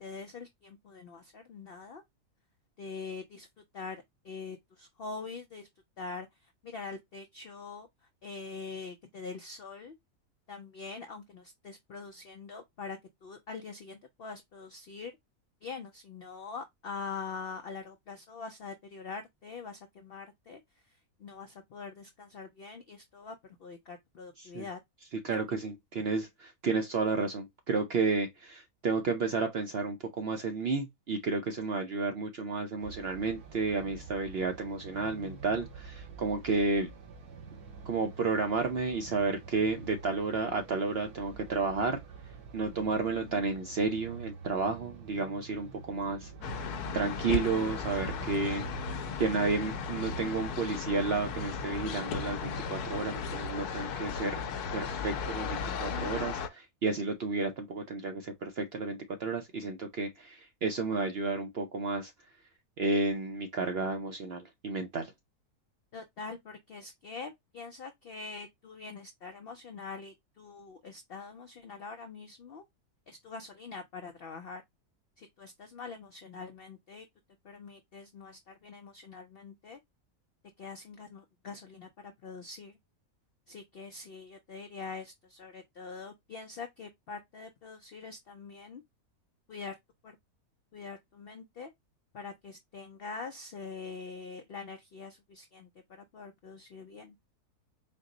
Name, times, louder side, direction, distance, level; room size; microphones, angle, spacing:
voice 1, 0.0-2.0 2.8-5.7 6.0-7.9 8.2-9.9 10.5-15.1 15.6-24.8 43.1-43.4 55.9-56.3 65.9-72.6 73.1-74.6 75.2-77.1 77.4-79.8 80.6-82.8 83.5-88.8 89.5-89.8 90.0-90.2 90.7-91.7 92.1-97.2, left 4 dB, 70° left, 0.5 m, -44 dB
voice 2, 25.2-36.9 37.9-42.0 42.5-48.6 49.2-54.4 54.7-62.1 62.8-65.1, right 4 dB, 60° right, 0.6 m, -32 dB
sound 1, 32.8-50.2, right 6 dB, 85° right, 1.5 m, -47 dB
sound 2, 46.4-56.5, left 5 dB, 90° left, 1.2 m, -36 dB
4.4 x 2.0 x 3.7 m
omnidirectional pair, 1.6 m